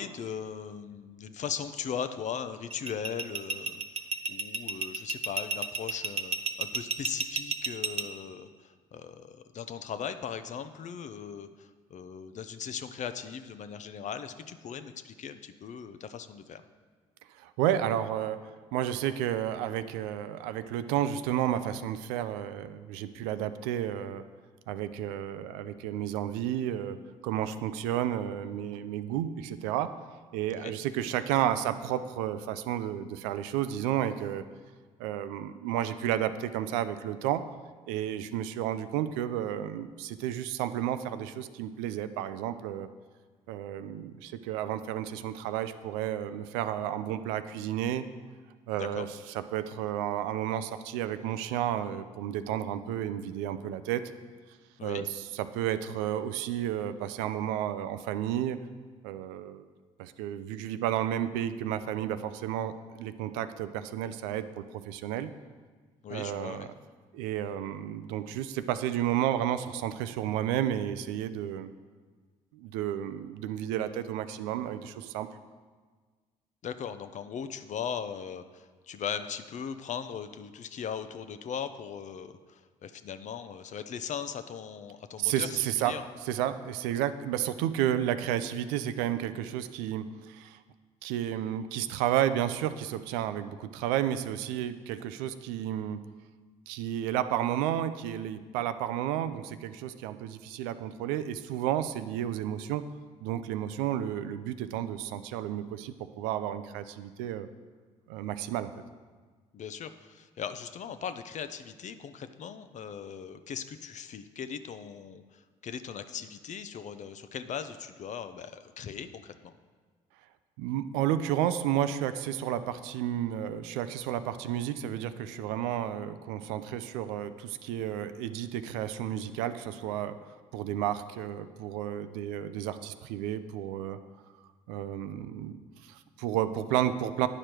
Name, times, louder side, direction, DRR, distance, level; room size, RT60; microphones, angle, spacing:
voice 1, 0.0-3.8 4.3-16.6 30.5-30.7 48.7-49.1 54.8-55.0 66.0-66.7 76.6-86.0 109.5-119.5, left 7 dB, 50° left, 11 dB, 0.6 m, -39 dB
sound 1, 2.7-8.0, right 4 dB, 40° right, 0.6 m, -31 dB
voice 2, 17.4-24.2 24.7-27.0 27.2-29.9 30.3-34.4 35.0-37.4 37.9-42.9 43.5-48.0 48.7-54.0 54.8-58.6 59.0-59.7 60.0-65.3 66.1-66.7 67.1-71.7 72.5-75.3 85.2-85.9 86.3-90.6 91.0-96.0 96.7-102.8 103.2-107.5 108.1-108.7 120.6-130.1 130.5-134.0 134.7-137.3, right 11 dB, 80° right, 12 dB, 0.4 m, -32 dB
9.5 x 4.9 x 4.5 m, 1.5 s
hypercardioid pair, 55°, 16 cm